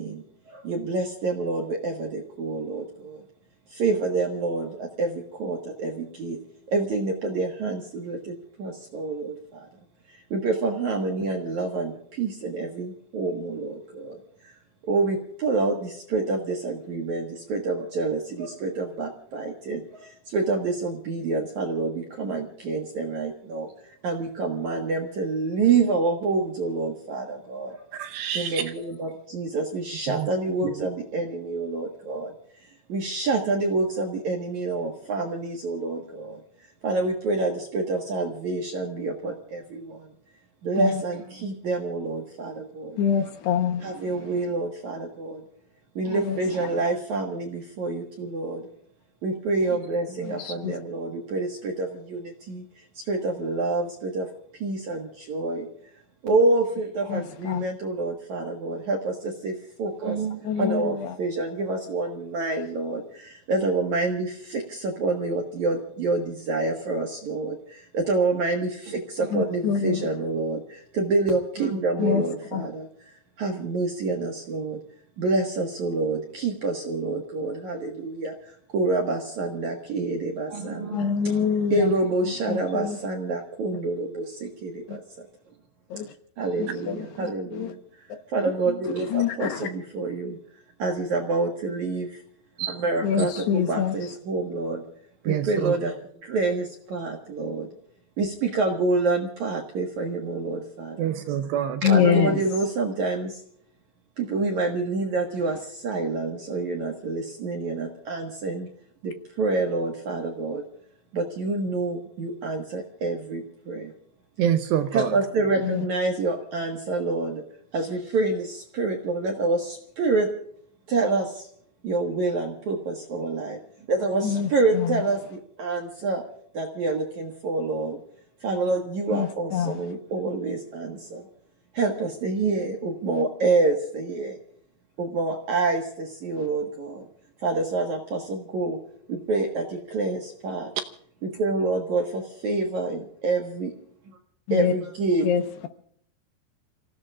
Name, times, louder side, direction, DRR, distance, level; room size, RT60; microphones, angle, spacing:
voice 1, 0.0-3.2 3.7-6.4 6.7-9.7 10.3-14.2 14.4-14.5 14.9-23.7 24.0-27.8 28.3-32.3 32.9-36.4 36.8-40.1 40.6-43.0 43.8-45.4 46.0-48.7 49.2-52.6 53.0-54.3 54.6-55.7 56.2-72.9 73.4-74.8 75.2-85.0 86.4-87.8 88.3-90.4 90.8-92.2 92.7-94.8 95.2-97.7 98.2-101.1 101.8-103.4 104.2-108.7 109.0-110.6 111.1-113.9 114.9-117.4 117.7-120.3 120.9-121.5 121.8-123.6 123.9-126.2 126.5-128.0 128.4-131.2 131.7-134.4 135.0-137.1 137.4-138.8 139.1-140.7 141.2-143.7 144.5-145.3, right 3 dB, 60° right, 1 dB, 2.1 m, -27 dB
voice 2, 27.9-28.6 30.1-30.3 92.6-92.7 95.3-95.8 101.0-101.8 114.4-115.1, right 10 dB, 75° right, 7 dB, 2.7 m, -26 dB
voice 3, 43.0-43.8 46.1-46.4 50.4-50.7 57.1-57.6 60.5-61.1 69.3-70.0 72.0-72.2 72.5-72.7 80.9-81.9 82.5-83.0 84.9-85.0 85.9-86.1 86.6-87.7 89.1-89.7 93.0-93.9 101.8-102.4 115.6-115.8 124.2-124.5 124.7-124.9 129.1-129.8 144.5-144.7 145.2-145.7, left 8 dB, 70° left, 6 dB, 2.8 m, -25 dB
29.5 x 17.5 x 2.5 m, 0.63 s
omnidirectional pair, 5.5 m